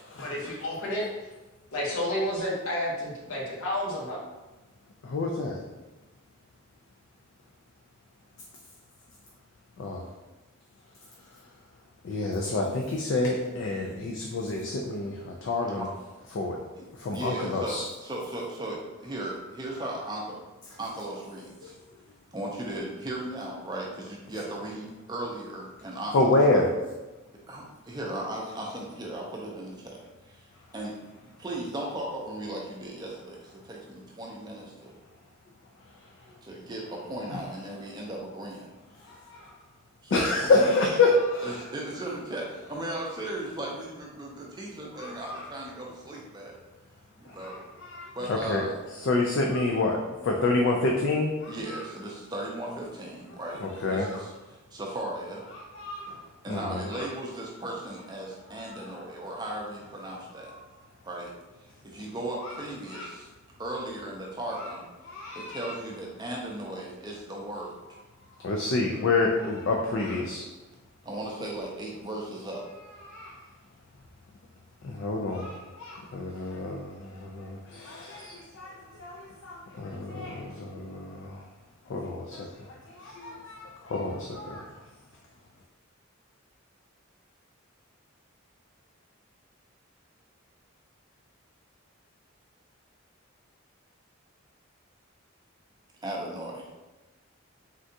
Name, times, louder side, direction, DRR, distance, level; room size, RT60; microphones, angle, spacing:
voice 1, 0.1-1.3 1.7-4.2, left 1 dB, 85° left, -4 dB, 1.0 m, -31 dB
voice 2, 5.0-5.6 9.8-10.0 12.0-15.8 16.3-16.6 17.0-17.8 21.6-21.7 26.1-26.7 37.3-37.4 39.0-39.5 40.1-41.6 45.0-45.5 47.3-48.6 49.0-50.0 50.2-51.8 53.6-54.2 55.5-56.2 56.5-57.1 58.7-58.9 60.5-60.6 62.9-63.1 64.6-64.7 65.0-65.7 68.4-70.4 73.0-73.4 74.8-81.4 81.9-84.7, left 2 dB, 60° left, 0 dB, 0.3 m, -28 dB
voice 3, 15.5-15.9 16.8-16.9 17.1-20.4 20.8-21.8 22.3-26.3 27.5-30.0 30.3-30.5 30.7-30.9 31.2-34.9 36.4-38.7 40.0-41.0 41.4-46.6 47.2-47.7 48.2-48.8 51.5-54.3 54.7-55.4 56.4-60.5 61.0-61.3 61.8-63.3 63.6-64.8 65.3-67.7 71.0-72.6 73.4-73.5 96.0-96.6, right 1 dB, 20° right, -2 dB, 0.4 m, -37 dB
3.6 x 2.2 x 2.6 m, 1.1 s
head